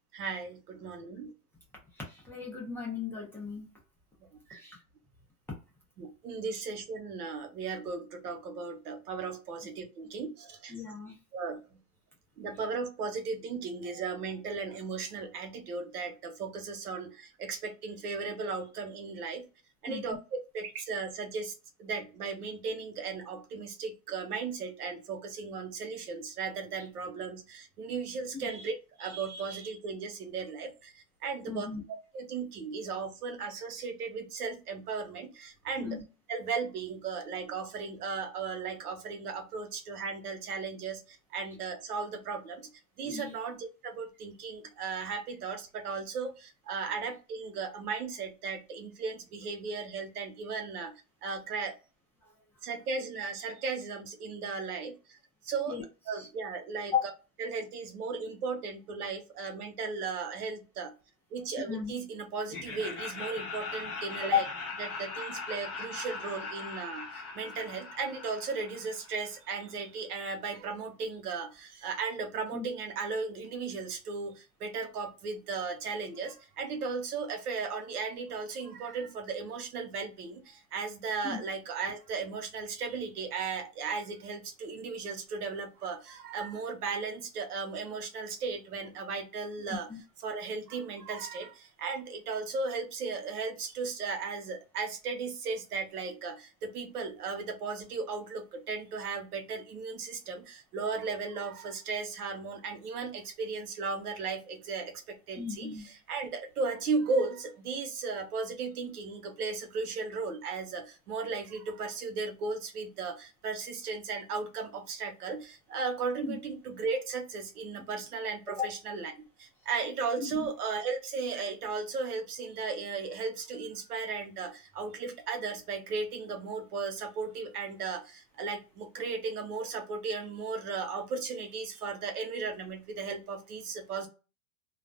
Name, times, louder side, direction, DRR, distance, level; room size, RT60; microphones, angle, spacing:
voice 1, 0.1-1.3 4.5-4.6 6.0-10.7 11.3-11.8 12.4-19.4 19.8-31.7 32.1-36.0 36.3-42.7 43.0-50.9 51.2-51.7 52.6-55.2 55.4-55.8 56.1-56.9 57.4-60.9 61.3-64.4 64.8-89.9 90.2-119.1 119.4-134.1, right 4 dB, 85° right, 5 dB, 0.8 m, -36 dB
voice 2, 2.0-3.7 4.5-4.8 6.5-6.6 10.7-11.2 19.9-20.2 28.3-28.5 31.4-31.8 35.8-36.0 43.0-43.3 55.7-55.8 56.2-56.3 56.9-57.0 61.7-61.9 64.3-64.4 72.5-72.6 81.3-81.4 89.7-90.0 105.4-105.9 116.2-116.4 118.6-118.7 120.2-120.5, left 7 dB, 5° left, -3 dB, 0.5 m, -34 dB
Laughter, 62.5-69.4, left 4 dB, 30° left, 0.9 m, -40 dB
2.4 x 2.1 x 2.5 m, 0.31 s
hypercardioid pair, 130°, 44 cm